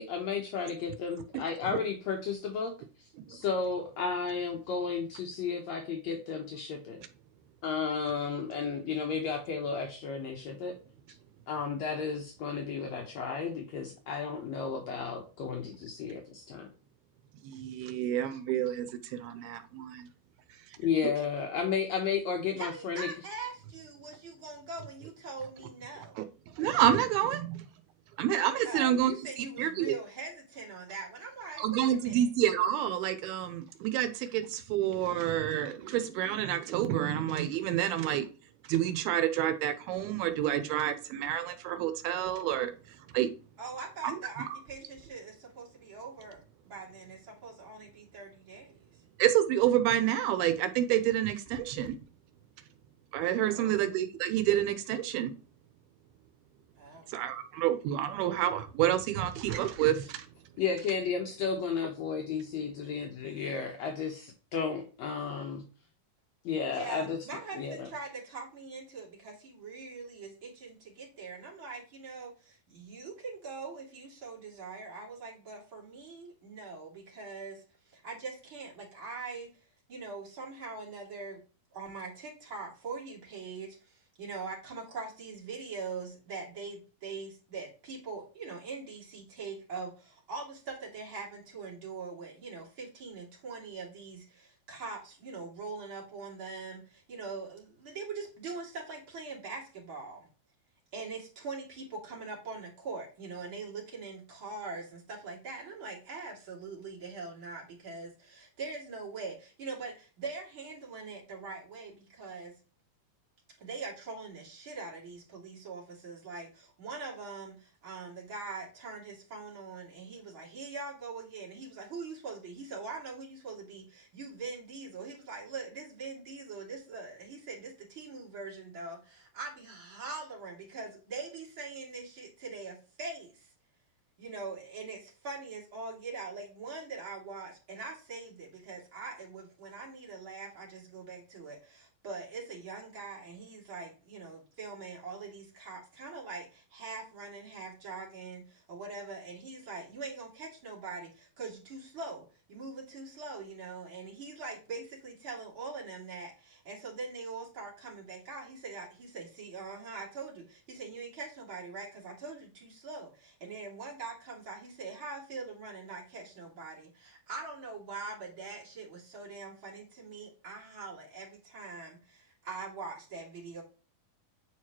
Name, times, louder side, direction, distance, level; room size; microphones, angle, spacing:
voice 1, 0.0-2.7 3.3-7.0 7.6-10.7 11.5-16.7 20.8-23.1 60.6-65.6 66.4-67.2 67.5-67.9, left 6 dB, 80° left, 1.5 m, -33 dB
voice 2, 17.4-20.1 26.2-26.3 26.6-27.6 28.2-29.1 29.6-29.9 31.6-38.3 38.7-42.7 43.1-43.3 44.0-44.2 49.2-52.0 53.1-55.3 57.1-60.3, right 12 dB, 90° right, 2.6 m, -28 dB
voice 3, 22.6-26.2 28.6-32.3 43.6-48.7 53.4-53.8 56.8-57.1 66.7-79.5 79.9-81.4 81.7-100.3 100.9-112.6 113.6-133.5 134.2-173.6, right 4 dB, 35° right, 2.8 m, -42 dB
9.3 x 4.7 x 3.0 m
omnidirectional pair, 4.5 m